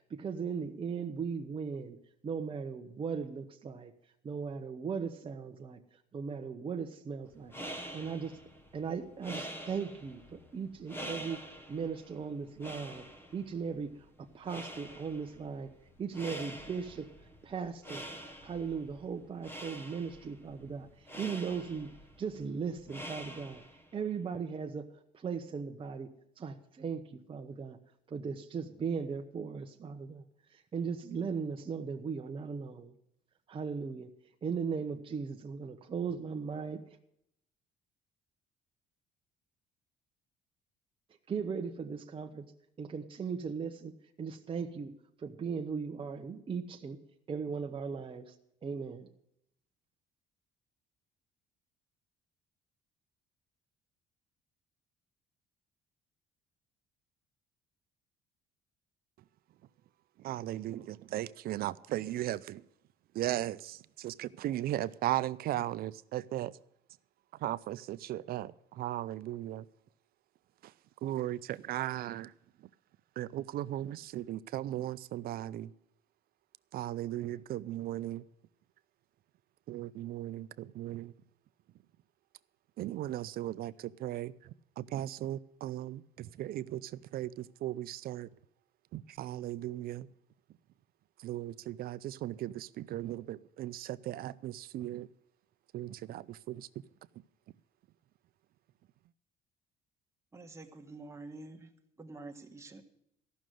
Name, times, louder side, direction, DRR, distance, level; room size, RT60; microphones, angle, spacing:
voice 1, 0.0-2.0 2.2-3.9 4.2-5.8 6.1-7.5 7.9-8.4 8.7-11.4 11.7-13.0 13.3-14.1 14.3-15.7 16.0-17.1 17.4-18.1 18.4-23.6 23.9-24.9 25.1-27.8 28.1-30.2 30.5-32.9 33.5-34.1 34.4-37.0 41.3-42.5 42.8-47.0 47.3-48.3 48.6-49.1, right 6 dB, 30° right, 4 dB, 0.9 m, -38 dB
Broom brushing on mat, 7.3-23.9, right 1 dB, 15° left, 1.2 m, -46 dB
voice 2, 60.2-62.6 63.1-66.6 67.4-69.7 70.6-70.7 71.0-72.3 73.2-75.7 76.7-78.2 79.7-81.1 82.8-88.3 88.9-90.1 91.2-95.1 95.7-96.7, right 14 dB, 65° right, 18 dB, 0.5 m, -37 dB
voice 3, 100.3-101.7 102.0-102.8, right 2 dB, 15° right, 3 dB, 1.4 m, -47 dB
14.0 x 6.3 x 9.1 m, 0.75 s
cardioid pair, 110°, 17 cm